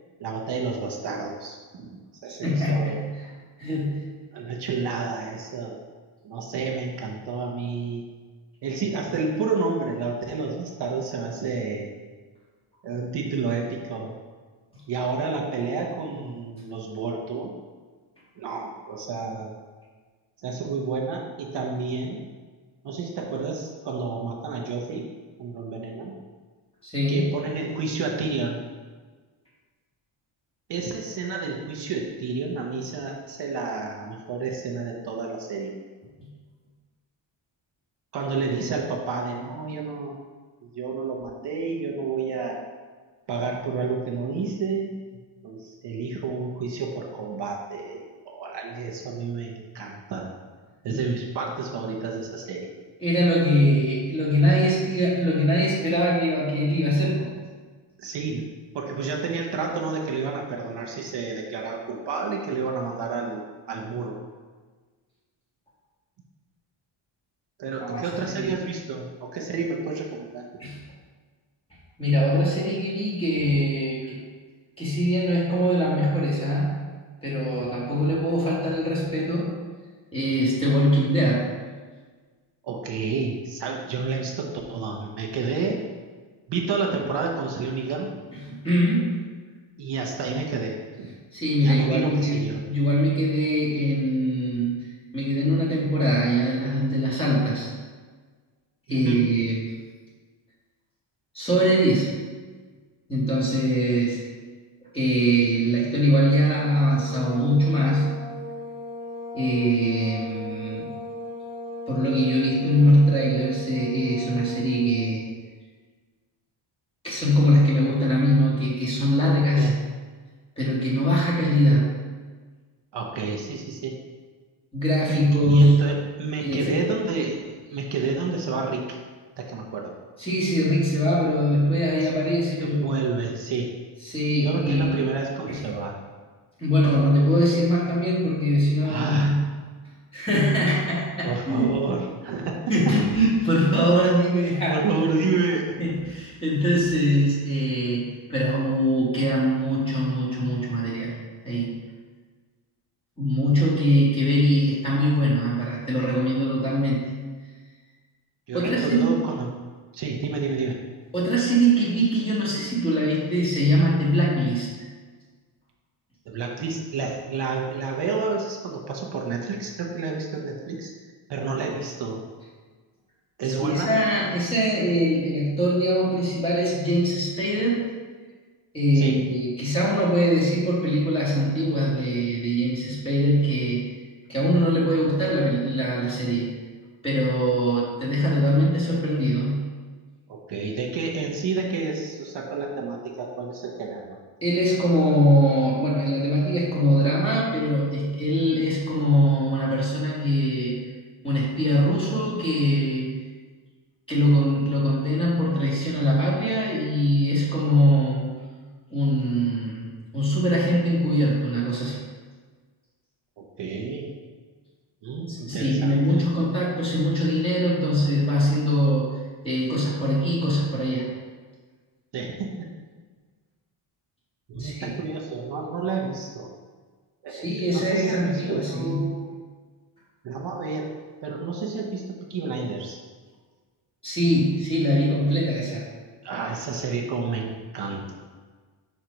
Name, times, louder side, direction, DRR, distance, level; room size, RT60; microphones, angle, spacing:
voice 1, 0.2-3.1 4.3-5.8 6.2-8.0 8.6-11.9 12.8-14.1 14.9-17.5 18.4-19.6 20.4-22.2 22.8-25.1 25.4-26.1 27.1-28.6 30.7-35.7 38.1-40.2 40.6-42.6 43.3-44.9 45.4-50.3 50.8-52.7 58.0-58.4 58.7-64.2 67.6-70.5 82.6-85.8 86.5-88.2 89.8-91.1 91.6-92.6 98.9-99.2 119.6-119.8 122.9-124.0 125.1-127.4 127.7-129.0 129.4-129.9 132.0-132.1 132.6-133.7 134.4-136.0 138.8-139.4 141.2-142.9 144.7-145.7 158.5-159.5 159.9-160.8 166.3-170.9 171.3-172.2 173.4-173.9 178.9-179.3 190.3-194.2 213.4-214.1 215.0-216.3 222.1-222.7 224.5-226.5 227.2-229.3 230.2-230.9 231.2-233.0 236.2-238.1, right 4 dB, 55° right, 0 dB, 0.8 m, -30 dB
voice 2, 2.4-3.0 3.6-4.0 26.8-27.2 50.8-51.0 53.0-57.3 67.8-68.0 68.3-68.5 70.6-70.8 72.0-74.2 74.8-76.7 77.2-79.5 80.1-81.5 88.5-89.1 91.3-94.9 95.1-97.7 98.9-99.6 101.3-102.1 103.1-104.2 104.9-108.1 109.3-110.9 111.9-115.3 117.0-119.7 120.6-121.9 124.7-125.8 126.4-126.7 130.2-133.0 134.0-135.1 135.5-135.6 136.6-139.4 140.1-141.7 142.7-144.8 145.2-145.3 145.8-151.1 151.4-151.7 153.2-157.0 158.5-159.2 161.1-164.9 173.4-177.8 178.7-183.9 184.3-186.5 187.0-189.6 194.4-200.8 201.2-203.1 204.1-208.3 208.9-212.0 215.3-219.1 219.4-221.1 224.5-225.0 227.3-229.1 234.0-235.8, equal, 10° left, -6 dB, 1.6 m, -22 dB
sound 1, 106.3-115.1, left 1 dB, 50° left, 1.7 m, -37 dB
5.5 x 4.6 x 5.1 m, 1.4 s
wide cardioid pair, 175°, 49 cm